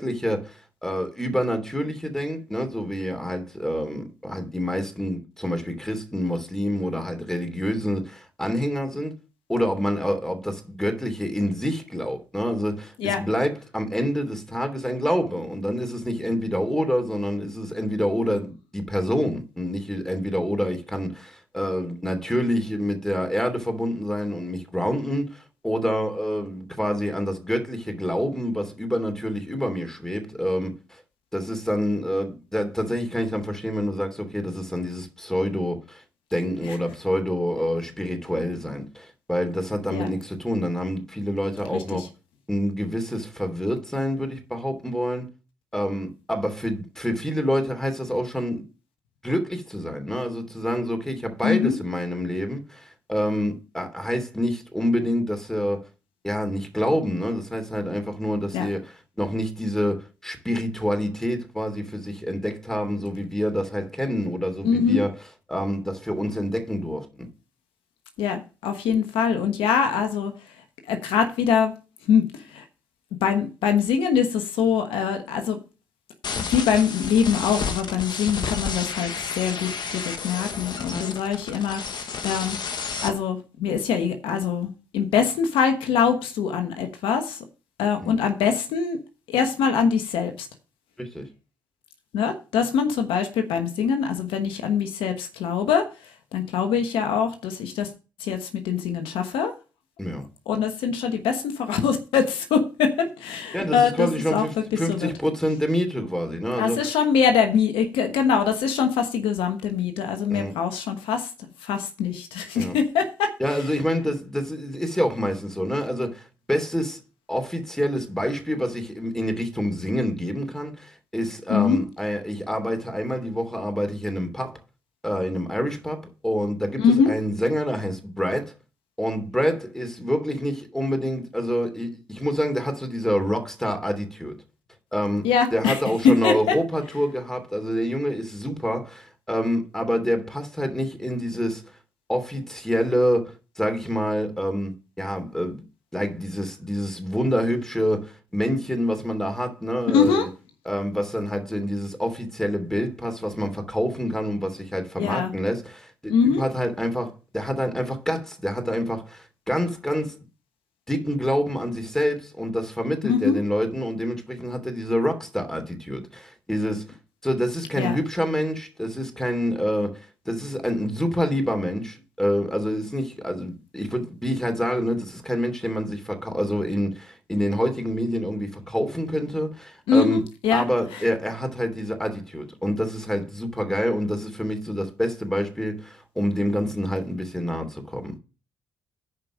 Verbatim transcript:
Christliche, äh, Übernatürliche denkt, ne? So wie halt, ähm, halt die meisten, zum Beispiel Christen, Muslimen oder halt religiöse Anhänger sind, oder ob man, äh, ob das Göttliche in sich glaubt, ne? Also es Ja. bleibt am Ende des Tages ein Glaube und dann ist es nicht entweder oder, sondern ist es entweder oder die Person, und nicht entweder oder ich kann äh, natürlich mit der Erde verbunden sein und mich grounden oder äh, quasi an das Göttliche glauben, was übernatürlich über mir schwebt. Ähm, das ist dann, äh, da, tatsächlich kann ich dann verstehen, wenn du sagst, okay, das ist dann dieses Pseudo-Denken oder Pseudo-spirituell sein, weil das hat damit Ja, nichts zu tun. Dann haben viele Leute auch noch richtig. ein gewisses Verwirrtsein, würde ich behaupten wollen. Ähm, aber für, für viele Leute heißt das auch schon glücklich zu sein, ne? Also zu sagen, so, okay, ich habe beides in Mhm. meinem Leben, ähm, äh, heißt nicht unbedingt, dass sie ja nicht glauben, ne? Das heißt halt einfach nur, dass sie Ja, noch nicht diese Spiritualität quasi für sich entdeckt haben, so wie wir das halt kennen oder so wie wir mhm. ähm, das für uns entdecken durften. Ja, auf jeden Fall. Und ja, also äh, gerade wieder hm, beim, beim Singen ist es so, äh, also wie beim Leben auch, aber beim Singen kann man das halt sehr gut direkt merken. Und dann sage ich immer, ähm, also mir ist ja, e- also im besten Fall glaubst du an etwas äh, und Mhm. am besten erstmal an dich selbst. Richtig. Ne? Dass man zum Beispiel beim Singen, also wenn ich an mich selbst glaube, dann glaube ich ja auch, dass ich das jetzt mit dem Singen schaffe. Ja. Und das sind schon die besten Voraussetzungen, Ja, das ist äh, dass quasi es schon auch wirklich so fünfzig wird. Prozent der Miete quasi, ne? Das Also, ist schon mehr der Miete, genau, das ist schon fast die gesamte Miete. Also mehr ja. brauchst schon fast, fast nicht. Ja. Ja, also ich meine, das, das ist ja auch meistens so, ne? Also bestes offizielles Beispiel, was ich in in Richtung Singen geben kann, ist, ähm, Mhm. äh, ich arbeite einmal die Woche, arbeite ich in einem Pub, äh, in einem Irish Pub und da gibt es Mhm. einen Sänger, der heißt Brad und Brad ist wirklich nicht unbedingt, also ich, ich muss sagen, der hat so diese Rockstar-Attitude. Ähm, Ja. Der hatte auch schon eine Europatour gehabt, also der Junge ist super, ähm, aber der passt halt nicht in dieses offizielle, sage ich mal, ähm, ja, äh, like dieses, dieses wunderhübsche Männchen, was man da hat, ne, Mhm. äh, ähm, was dann halt so in dieses offizielle Bild passt, was man verkaufen kann und was sich halt vermarkten Ja. lässt. Der Typ hat Mhm. halt einfach, der hat halt einfach Guts, der hat einfach ganz, ganz dicken Glauben an sich selbst und das vermittelt er den Mhm. Leuten und dementsprechend hat er diese Rockstar-Attitude. Dieses, so, das ist kein Ja. hübscher Mensch, das ist kein, äh, das ist ein super lieber Mensch. Äh, also ist nicht, also ich würde, wie ich halt sage, ne, das ist kein Mensch, den man sich verkau also in, in den heutigen Medien irgendwie verkaufen könnte. Ähm, Mhm. Ja. aber er, er hat halt diese Attitude und das ist halt super geil und das ist für mich so das beste Beispiel, um dem Ganzen halt ein bisschen nahe zu kommen.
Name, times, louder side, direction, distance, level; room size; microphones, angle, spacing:
voice 1, 0.0-9.1 9.5-31.0 31.3-36.0 36.3-42.1 42.5-45.3 45.7-48.7 49.2-55.8 56.2-65.1 65.5-67.3 88.0-88.1 91.0-91.3 100.0-100.3 103.5-106.9 110.3-110.5 112.5-112.8 113.4-117.0 117.3-124.6 125.0-128.5 129.0-134.4 134.9-141.6 142.1-145.6 145.9-150.3 150.6-160.1 160.9-166.9 167.2-180.2 180.5-188.1, equal, 5° left, 3.0 m, -27 dB
voice 2, 41.7-42.1 51.4-51.7 58.5-58.7 64.6-65.0 68.2-70.3 70.9-71.7 72.1-72.6 73.2-75.6 76.5-82.6 83.0-87.4 87.8-89.0 89.3-90.5 92.1-97.9 98.2-99.5 100.5-104.4 104.9-105.1 106.6-111.3 111.6-113.3 121.5-121.8 126.8-127.1 135.2-136.5 149.9-150.3 155.0-155.3 156.1-156.4 163.0-163.4 167.8-168.0 179.9-180.6 180.9-181.0, left 6 dB, 80° left, 1.2 m, -23 dB
sound 1, 76.2-83.1, left 5 dB, 55° left, 1.3 m, -31 dB
9.5 x 5.2 x 6.2 m
supercardioid pair, 50°, 9 cm